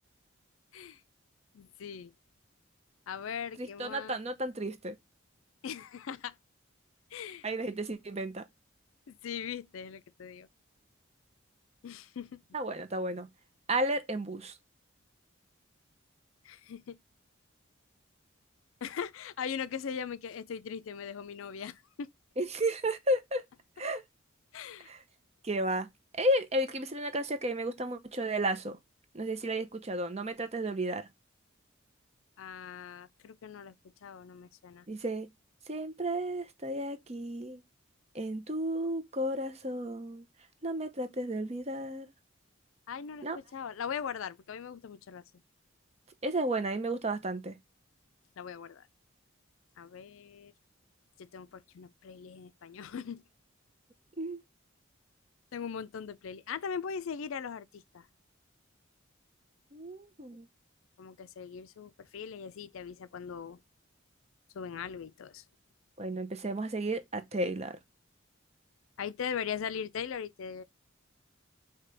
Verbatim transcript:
Sí. A ver, ¿qué Tristona, más? tan, no tan triste. Hay de gente se inventa. Sí, viste, es lo que te digo. Está bueno, está bueno. Aller en bus. Hay uno que se llama y que estoy triste, me dejó mi novia. ¿Qué va? El, el que me sale una canción que me gusta mucho de Lazo. No sé si la he escuchado. No me trates de olvidar. Ah, creo que no lo he escuchado, no me suena. Dice, siempre estoy aquí, en tu corazón. No me trates de olvidar. Ay, no lo he No, escuchado. La voy a guardar porque a mí me gusta mucho la C. esa es buena, a mí me gusta bastante. La voy a guardar. A ver. Yo tengo por aquí una playlist en español. Tengo un montón de playlists. Ah, también puedes seguir a los artistas. Mm. Como que seguir sus perfiles y así te avisa cuando suben algo y todo eso. Bueno, empecemos a seguir a Taylor. Ahí te debería salir Taylor y te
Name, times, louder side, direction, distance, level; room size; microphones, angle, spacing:
voice 1, 1.5-2.1 3.1-4.2 5.6-6.3 7.1-7.5 9.1-10.5 11.8-12.4 16.4-17.0 18.8-22.1 24.5-24.9 32.4-33.7 34.0-34.9 42.9-45.2 48.4-48.9 49.8-50.5 51.2-53.2 55.5-58.1 61.0-63.6 64.5-65.4 69.0-70.6, left 7 dB, 75° left, 0.4 m, -40 dB
voice 2, 3.6-5.0 7.4-8.4 12.5-13.3 13.7-14.6 22.4-23.4 23.8-24.0 24.8-25.0 25.4-25.9 26.1-28.8 29.1-31.1 34.9-35.3 35.7-37.6 38.1-40.2 40.6-42.1 43.2-43.4 46.2-47.6 54.2-54.4 59.7-60.5 66.0-67.8, right 1 dB, 30° right, 0.6 m, -33 dB
4.9 x 2.9 x 3.3 m
head